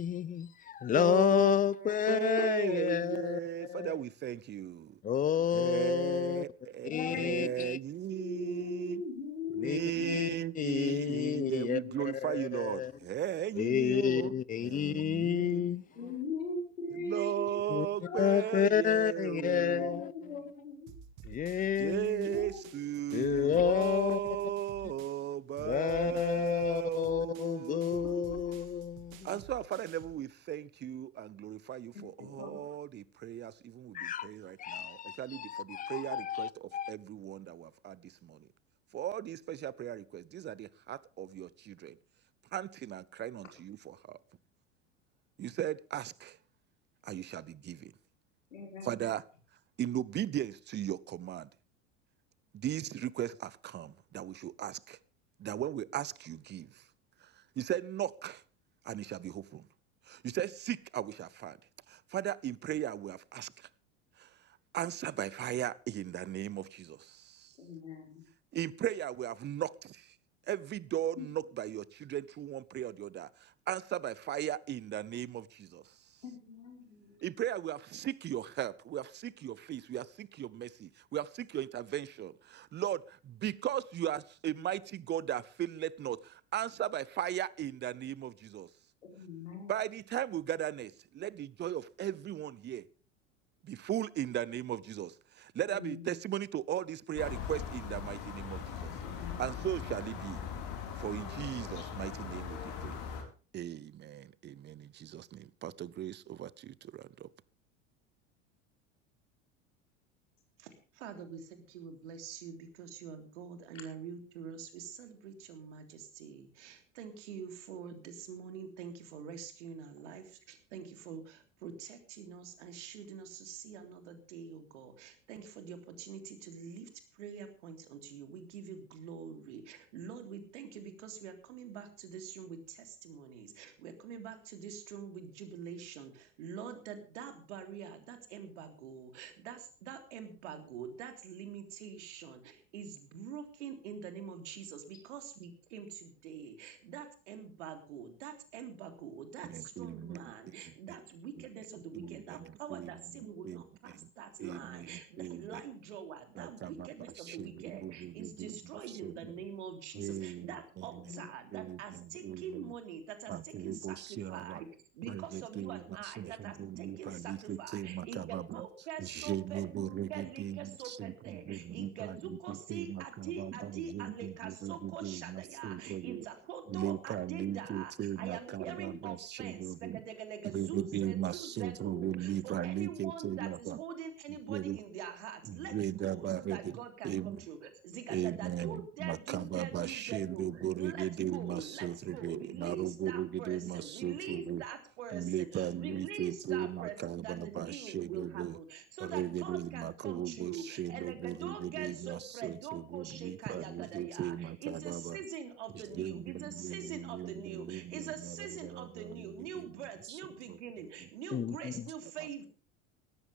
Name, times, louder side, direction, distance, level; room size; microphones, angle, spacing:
voice 1, 0.0-3.4 3.7-4.0 5.0-6.5 6.9-7.8 8.5-8.6 9.6-9.8 10.1-11.8 12.2-12.9 13.6-15.8 17.7-17.9 18.2-20.1 21.2-22.3 23.1-24.2 25.6-29.3 33.9-34.3 34.6-36.9 211.3-211.8, left 9 dB, 20° left, 0.6 m, -30 dB
voice 2, 1.0-5.0 5.5-6.9 7.1-9.0 9.6-14.3 14.6-15.6 17.0-19.9 21.8-28.4 29.2-38.5 38.9-42.0 42.5-44.2 45.4-46.4 47.0-47.9 48.8-49.2 49.8-51.5 52.5-55.0 55.4-56.8 57.2-58.4 58.8-59.7 60.1-61.6 61.9-63.7 64.2-64.3 64.7-67.5 68.5-70.1 70.5-75.9 77.2-88.7 89.7-92.9 93.6-98.9 99.4-100.4 101.0-103.0 103.5-107.3 149.5-151.0 151.9-154.1 154.4-155.6 156.4-156.9 157.2-158.6 158.9-159.3 159.9-160.5 160.8-161.1 161.5-162.7 163.3-164.6 165.1-168.7 169.0-176.3 176.7-180.0 180.4-183.8 184.5-184.8 185.5-186.8 187.0-187.4 188.1-194.6 195.1-198.6 199.0-205.2 205.7-209.8 210.1-210.2 210.5-210.6 212.2-212.4, right 11 dB, 30° right, 0.8 m, -37 dB
voice 3, 6.9-7.5 8.1-10.3 11.1-12.1 16.0-17.6 18.0-18.2 19.4-20.9 22.2-22.7 23.3-23.6 26.1-26.2 28.1-28.4 31.9-32.6 48.5-48.9 67.6-68.2 71.2-71.3 76.2-77.2 89.0-89.7 95.7-96.1 99.0-99.7 161.1-161.3, left 3 dB, 80° left, 5.5 m, -40 dB
sound 1, 20.9-25.3 25.6-30.2, right 8 dB, 55° right, 1.9 m, -52 dB
sound 2, 97.2-103.2, left 7 dB, 55° left, 4.9 m, -40 dB
voice 4, 110.6-164.7 164.9-212.5, right 8 dB, 70° right, 3.4 m, -45 dB
17.5 x 14.0 x 3.6 m
hypercardioid pair, 80°, 37 cm